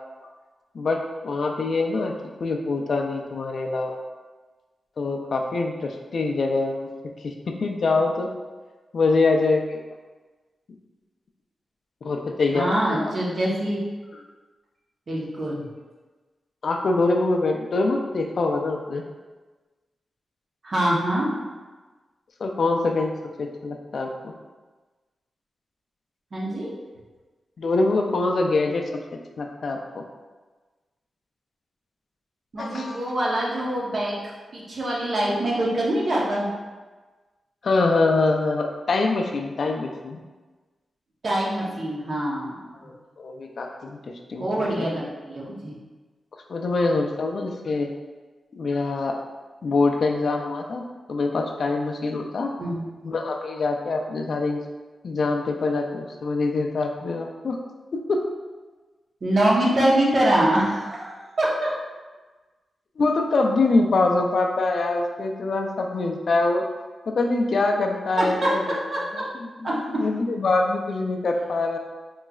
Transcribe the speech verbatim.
But वहाँ पे ये है ना कि कोई होता नहीं तुम्हारे अलावा, तो काफ़ी इंटरेस्टिंग जगह है कि जाओ तो मज़े आ जाएँगे। और बताइए आप? हाँ, जो जैसी बिल्कुल। आपने डोरेमोन में बैठ डोरेमोन तो देखा होगा ना आपने? हाँ, हाँ। उसका कौन-सा कैरेक्टर सबसे अच्छा लगता है आपको? हाँ जी। डोरेमोन का कौन-सा गैजेट सबसे अच्छा लगता है आपको? मुझे वो वाला जो बैक पीछे वाली लाइट में लेकर नहीं जाता। हाँ, हाँ, हाँ, हाँ, हाँ। Time machine time machine. Time machine, हाँ। हाँ, वो भी काफ़ी इंटरेस्टिंग वो चीज़ है। बढ़िया लगती है मुझे। उसमें तो मैं सोचता हूँ ना, जैसे मेरा बोर्ड का एग्जाम हुआ था, तो मेरे पास टाइम मशीन होता, हम्म। तो मैं अभी जाके अपने सारे एग्जाम पेपर जाके उस समय दे देता अपने आप को। नोबिता की तरह। वो तो तब भी नहीं पास हो पाता है यार, उसके इतना सब मिलता है वो। पता नहीं क्या करता है, क्या करता है, दसवीं दसवीं के बाद भी कुछ नहीं कर पा रहा है।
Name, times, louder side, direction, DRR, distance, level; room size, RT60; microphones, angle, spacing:
voice 1, 0.7-2.1 2.4-4.0 5.0-6.9 7.2-8.3 8.9-9.8 12.0-13.0 16.6-19.0 22.4-23.1 23.4-24.3 27.6-28.8 29.4-30.0 32.6-33.0 37.6-40.2 42.8-42.9 43.2-44.0 44.3-44.5 44.8-44.9 46.5-47.9 48.6-49.2 49.6-50.8 51.1-52.5 53.0-54.6 55.0-57.6 58.1-58.2 63.0-66.6 67.1-68.8 69.1-69.7 70.0-71.8, left 3 dB, 60° left, 2 dB, 0.3 m, -24 dB
voice 2, 12.5-13.8 15.1-15.7 20.6-21.3 26.3-26.7 32.5-36.5 41.2-42.6 44.4-45.7 52.6-52.8 59.2-61.7 68.2-69.3 69.6-70.0, right 1 dB, 50° right, -4 dB, 0.8 m, -24 dB
3.8 x 3.0 x 2.3 m, 1.3 s
wide cardioid pair, 120°, 0 cm